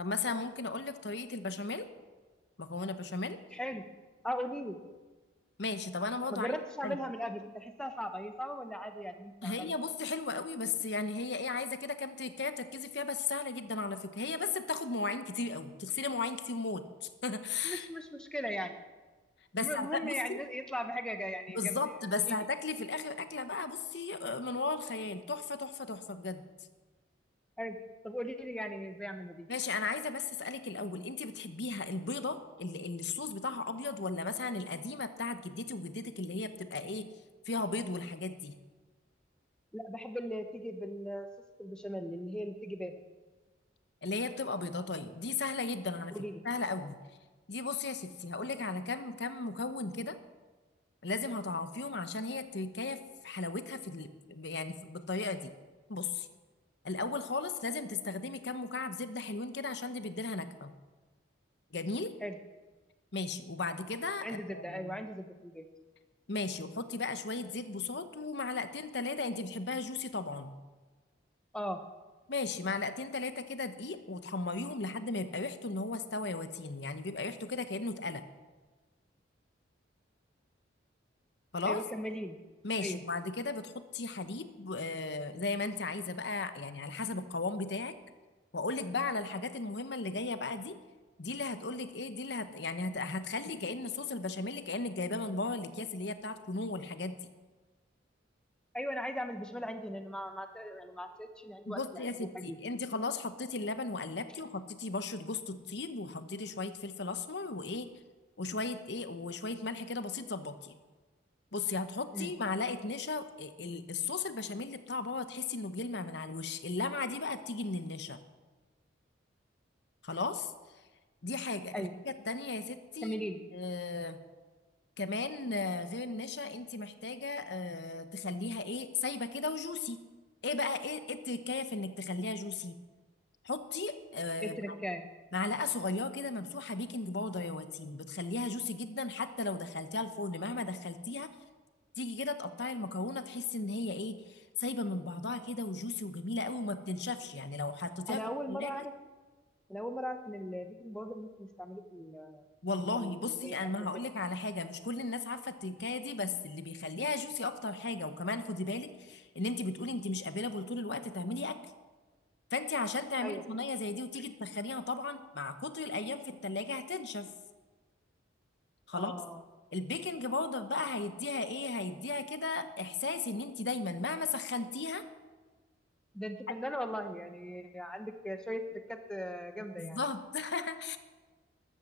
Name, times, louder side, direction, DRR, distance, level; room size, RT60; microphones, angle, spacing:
voice 1, 0.0-1.9 2.6-3.4 5.6-6.6 6.8-7.0 9.4-17.9 19.5-20.4 21.5-26.4 29.5-37.1 37.5-38.5 44.0-46.2 46.4-47.0 47.5-50.2 51.0-55.5 55.9-56.3 56.8-60.7 61.7-62.1 63.1-65.0 66.3-70.6 72.3-78.2 81.5-81.8 82.6-87.9 88.5-90.8 91.2-97.2 101.7-107.9 108.4-110.8 111.5-118.2 120.0-120.5 121.2-123.2 123.5-124.2 125.0-130.0 130.4-132.8 133.4-134.6 135.3-141.3 142.0-148.2 148.5-148.7 152.6-161.6 162.5-167.3 168.9-169.2 169.7-175.0 179.8-181.0, left 3 dB, 65° left, 11 dB, 0.9 m, -36 dB
voice 2, 3.5-3.8 4.2-4.8 6.3-9.7 17.6-18.8 19.6-22.0 22.3-22.4 27.6-27.8 28.0-29.5 39.7-41.3 41.6-43.0 46.1-46.4 62.2-62.4 64.2-65.6 71.5-71.8 81.6-82.4 82.8-83.0 98.7-102.6 112.1-112.3 121.7-121.9 123.0-123.4 134.4-135.1 148.1-148.9 149.7-152.4 152.9-153.6 163.2-163.4 168.9-169.4 176.1-180.0, equal, 5° left, 6 dB, 1.0 m, -39 dB
13.0 x 13.0 x 7.1 m, 1.3 s
head